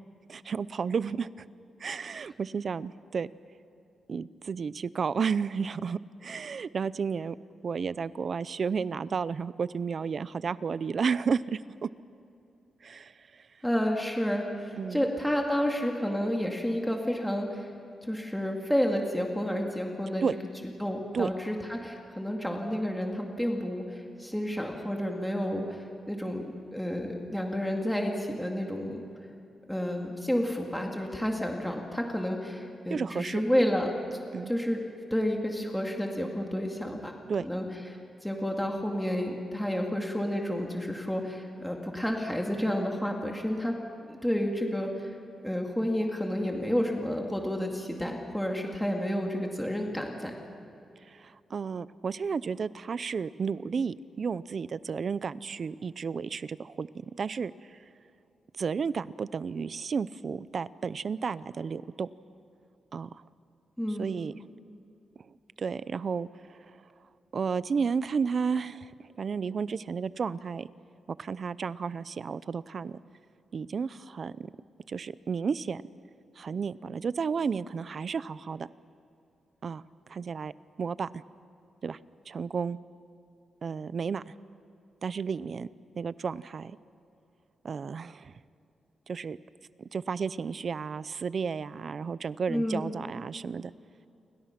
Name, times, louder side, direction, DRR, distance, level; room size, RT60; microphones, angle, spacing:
voice 1, 0.3-1.3 1.8-3.3 4.1-7.4 7.6-11.9 12.8-13.5 14.8-15.1 20.2-20.3 21.1-21.3 32.9-33.4 34.3-34.5 37.3-37.4 51.1-57.8 58.5-62.1 62.9-63.2 63.9-64.3 65.3-66.7 67.3-68.9 69.2-70.7 71.1-73.0 73.5-74.5 74.9-75.8 76.4-78.7 79.6-79.8 80.1-80.5 80.8-81.2 81.8-82.0 82.3-82.8 83.6-84.2 85.0-85.7 86.0-86.8 87.6-88.3 89.1-89.4 89.8-93.7, right 5 dB, 45° right, 17 dB, 0.5 m, -32 dB
voice 2, 13.6-17.7 18.1-20.2 20.8-26.4 26.7-29.0 29.7-34.2 34.5-34.8 35.1-37.1 37.4-37.7 38.2-43.7 44.1-45.1 45.4-50.3 63.8-64.1 92.5-92.9, equal, 5° left, 1 dB, 2.1 m, -30 dB
29.0 x 24.5 x 5.9 m, 2.7 s
wide cardioid pair, 160°, 0 cm